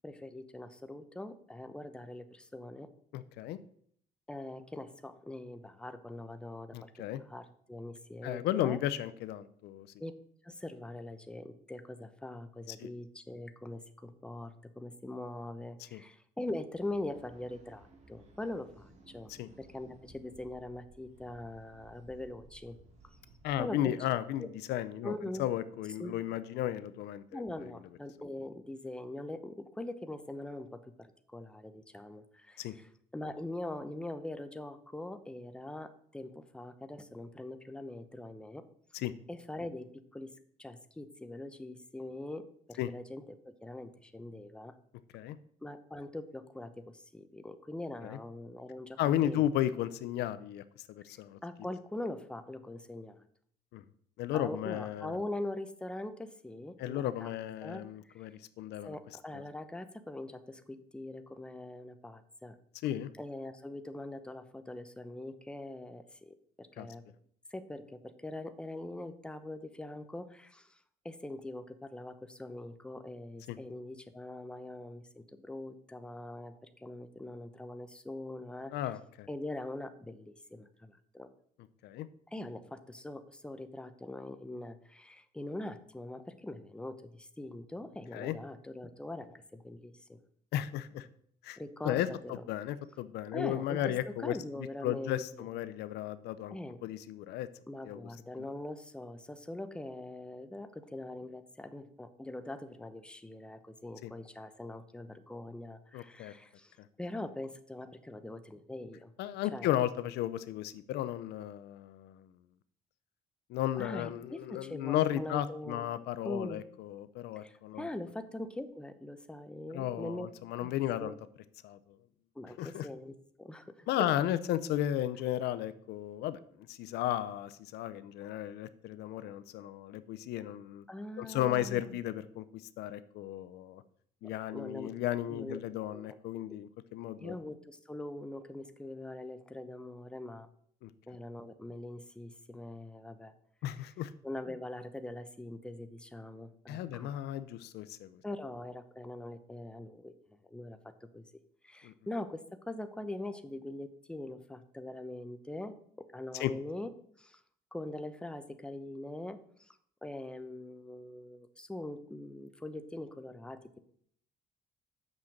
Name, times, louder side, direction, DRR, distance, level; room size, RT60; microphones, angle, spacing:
voice 1, 0.0-2.9 4.3-6.9 7.2-8.8 10.0-10.1 10.4-19.3 19.6-22.8 23.6-23.9 24.4-24.5 25.0-25.5 26.0-26.1 27.3-38.6 39.3-40.3 40.6-44.7 45.6-49.5 51.1-51.2 51.4-53.2 54.3-58.2 58.8-62.6 63.2-67.0 67.5-70.8 71.0-78.7 79.3-81.3 82.3-90.2 91.6-92.4 93.3-95.5 96.5-96.8 97.7-109.1 109.5-109.7 113.8-115.9 116.2-116.6 117.4-120.3 120.6-120.7 121.0-121.1 122.3-124.1 130.9-132.0 134.2-134.9 135.3-136.1 136.5-136.6 137.2-140.5 141.1-143.3 144.2-147.2 148.2-150.1 150.5-151.3 151.6-156.9 157.2-157.4 157.7-159.8 160.0-163.6, left 1 dB, 5° left, 10 dB, 0.8 m, -42 dB
voice 2, 3.1-3.6 6.7-7.2 8.2-9.9 12.7-12.9 15.9-16.0 19.3-19.5 23.4-25.1 25.4-27.4 32.6-32.7 38.9-39.1 42.8-42.9 45.1-45.4 48.0-48.2 49.0-51.4 53.7-53.8 54.2-55.2 56.8-58.9 59.3-59.4 62.8-63.1 66.8-66.9 73.5-73.6 78.7-79.3 81.8-82.1 88.1-88.3 90.5-91.1 91.4-91.6 91.8-94.4 94.8-96.5 96.8-97.5 97.8-98.0 104.0-104.1 105.9-106.3 109.2-112.3 113.5-117.9 119.7-121.1 121.6-121.8 122.6-122.9 123.9-126.4 126.7-130.8 131.2-132.4 132.8-133.8 134.2-137.3 140.8-140.9 143.6-144.1 146.7-148.2 151.8-151.9 156.4-156.5, left 12 dB, 80° left, 14 dB, 0.6 m, -34 dB
sound 1, 16.7-23.7, right 2 dB, 40° right, 2.4 m, -59 dB
6.5 x 6.2 x 7.2 m, 0.63 s
cardioid pair, 110°, 17 cm